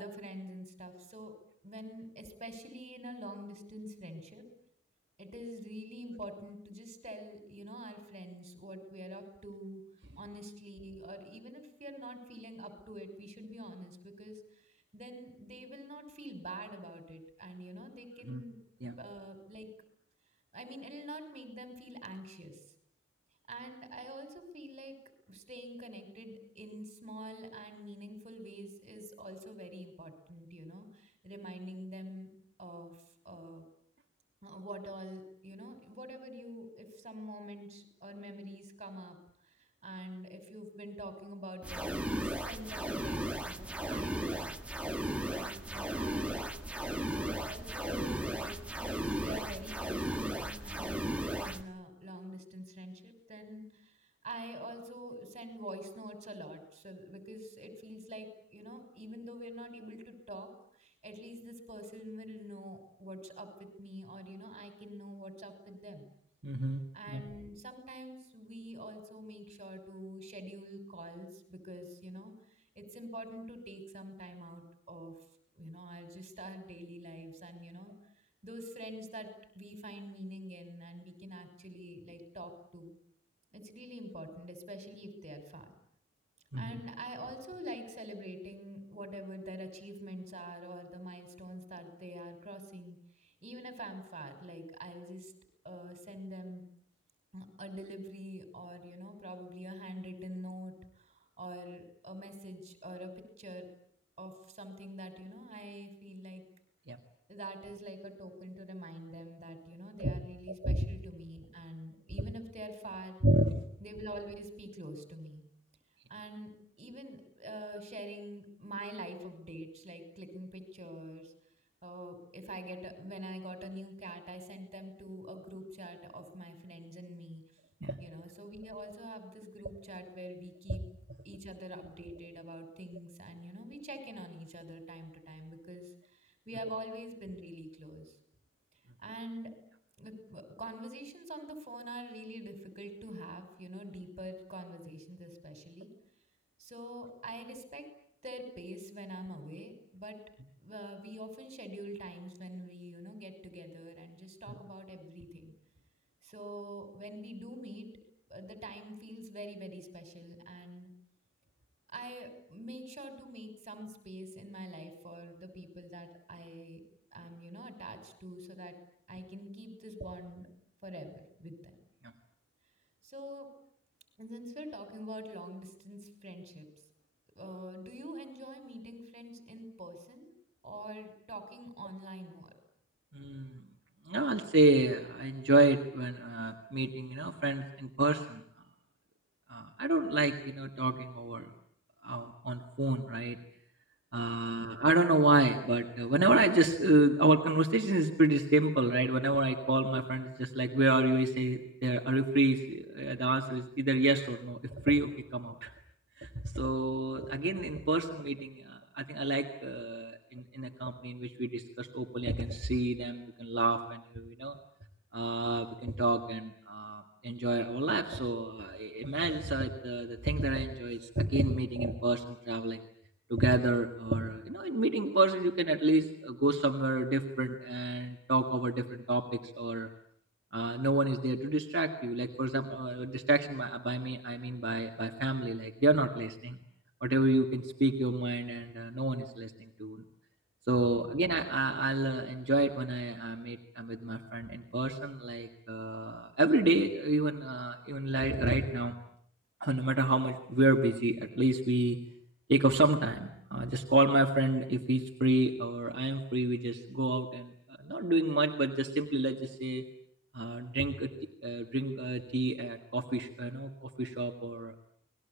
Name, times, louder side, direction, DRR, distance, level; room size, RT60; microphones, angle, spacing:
voice 1, 0.0-1.3 1.6-4.5 5.2-9.8 10.2-14.4 14.9-18.6 19.0-19.7 20.5-22.6 23.5-25.0 25.3-32.3 32.6-33.0 33.2-33.7 34.4-39.2 39.8-44.6 45.3-46.6 47.1-53.9 54.2-60.5 60.8-66.1 66.9-72.3 72.7-75.1 75.6-77.9 78.4-82.9 83.5-85.7 86.5-95.3 95.6-96.7 97.3-103.7 104.2-106.4 107.3-113.2 113.8-115.4 116.1-121.3 121.8-127.4 128.0-130.8 131.2-135.9 136.2-138.2 139.0-139.5 140.0-145.9 146.6-147.9 148.2-150.2 150.6-155.5 156.2-157.9 158.3-160.9 161.9-166.8 167.1-168.7 169.1-170.5 170.8-171.5 173.0-173.5 174.2-176.7 177.3-180.3 180.6-182.5 194.5-194.8 240.9-241.1, right 1 dB, 35° right, 8 dB, 6.3 m, -46 dB
brown noise scifi flange, 41.6-51.6, equal, 5° right, 1.7 m, -36 dB
voice 2, 66.4-66.8 67.1-67.2 86.5-86.7 106.9-107.0 110.0-110.1 110.6-110.9 113.2-113.5 127.8-128.0 183.1-183.6 184.1-188.4 189.5-191.5 192.0-193.4 194.1-205.7 206.2-206.3 206.5-214.6 215.1-222.8 223.3-229.9 230.5-236.6 237.0-240.0 240.7-249.0 249.6-252.0 252.5-257.5 257.8-259.8 260.3-261.1 261.4-263.7 264.0-264.7, right 2 dB, 65° right, 2 dB, 1.9 m, -29 dB
29.5 x 21.5 x 8.7 m, 0.64 s
head